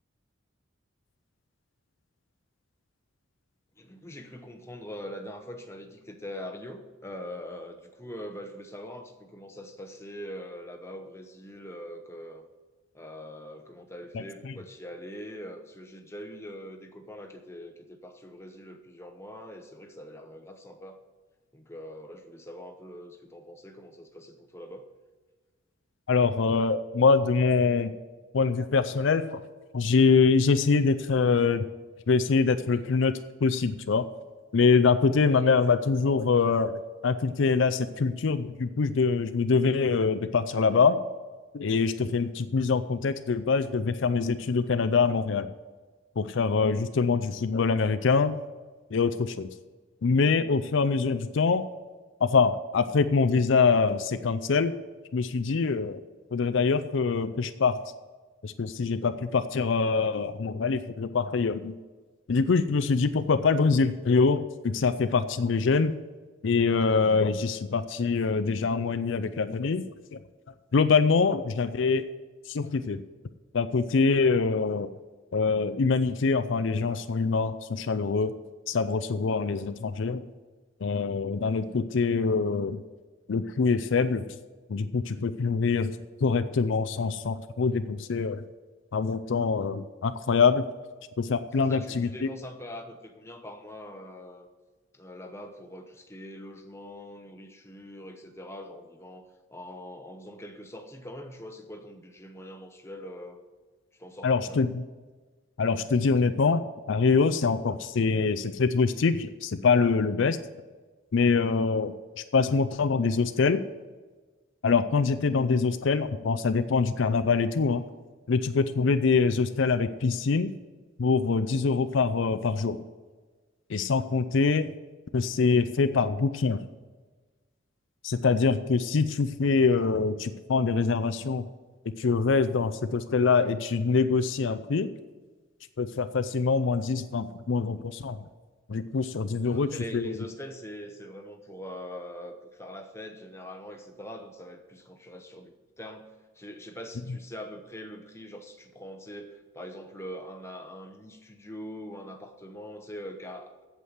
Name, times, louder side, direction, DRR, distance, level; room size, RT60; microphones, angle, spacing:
voice 1, 3.8-12.5 12.9-21.0 21.5-24.9 91.6-94.5 94.9-103.4 104.0-104.6 139.5-153.5, equal, 15° left, 5 dB, 0.8 m, -43 dB
voice 2, 26.1-27.9 28.3-29.4 29.7-31.6 32.1-33.1 33.4-34.1 34.5-41.0 41.5-45.5 46.2-48.4 48.9-49.5 50.0-51.6 52.2-54.7 55.1-56.0 56.3-57.8 58.4-61.8 62.3-65.9 66.4-69.8 70.7-72.0 72.5-73.0 73.5-74.9 75.3-78.3 78.7-80.2 80.8-82.8 83.3-84.2 84.7-85.9 86.2-88.4 88.9-90.7 91.2-92.1 104.2-104.8 105.6-106.6 106.9-110.4 111.1-112.0 112.3-113.6 114.6-117.8 118.3-120.5 121.0-122.8 123.7-124.7 125.1-126.6 128.0-131.4 132.0-134.9 135.8-138.2 138.7-140.1, left 4 dB, 65° left, 10 dB, 0.5 m, -24 dB
8.4 x 7.5 x 7.9 m, 1.3 s
head